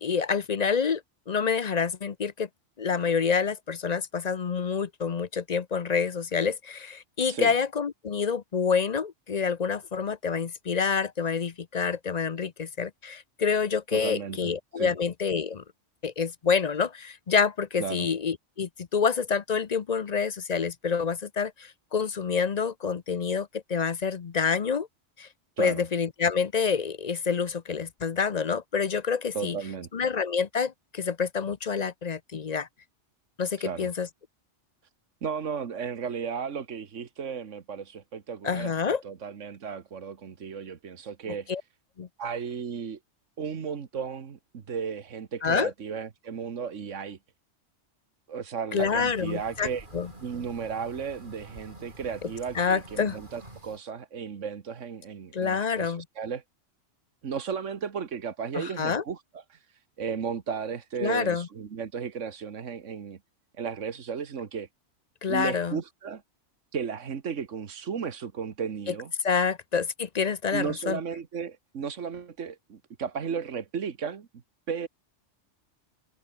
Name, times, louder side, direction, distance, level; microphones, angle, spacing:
voice 1, 0.0-1.0 1.3-2.5 2.8-15.6 16.0-24.9 25.2-25.3 25.6-29.6 29.9-32.7 33.4-34.1 38.4-39.0 41.5-41.6 42.0-42.1 45.4-45.7 48.7-49.7 49.9-50.1 52.2-52.3 52.5-53.2 55.3-56.0 58.5-59.0 61.0-61.5 65.2-65.8 68.9-69.0 69.2-71.0, left 6 dB, 40° left, 0.7 m, -27 dB
voice 2, 13.9-14.9 17.8-18.1 25.6-25.8 29.3-29.9 33.6-33.9 35.2-41.5 42.2-43.0 43.4-47.2 48.3-49.9 50.2-56.4 57.2-63.2 63.6-64.7 65.3-66.2 66.7-69.1 70.5-74.3 74.7-74.9, right 6 dB, 80° right, 1.7 m, -34 dB
sound 1, 48.8-53.8, right 1 dB, 40° right, 5.7 m, -47 dB
omnidirectional pair, 1.3 m